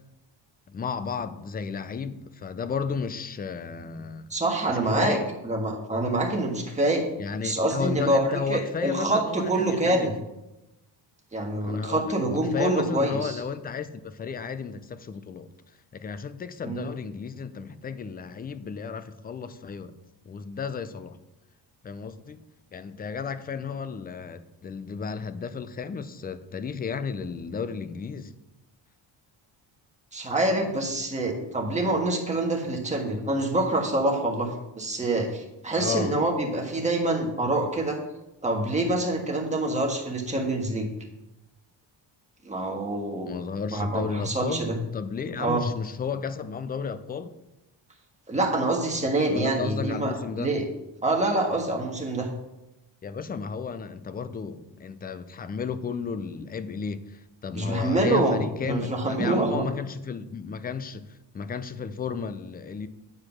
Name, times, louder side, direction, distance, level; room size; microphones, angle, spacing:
voice 1, 0.7-4.2 4.7-5.3 7.2-10.1 11.6-15.5 15.9-19.9 20.2-21.2 21.8-22.4 22.7-28.3 35.8-36.2 43.3-44.7 44.9-47.3 49.3-50.5 53.0-61.1 61.3-62.9, left 6 dB, 20° left, 0.4 m, -33 dB
voice 2, 4.3-5.2 5.4-7.1 7.4-8.2 8.5-10.1 11.3-13.4 16.6-16.8 30.1-38.0 38.4-40.9 42.4-43.3 43.7-44.8 45.4-45.7 48.3-50.6 51.0-52.3 57.5-59.7, right 2 dB, 15° right, 1.5 m, -26 dB
9.7 x 4.9 x 5.8 m
cardioid pair, 145°, 47 cm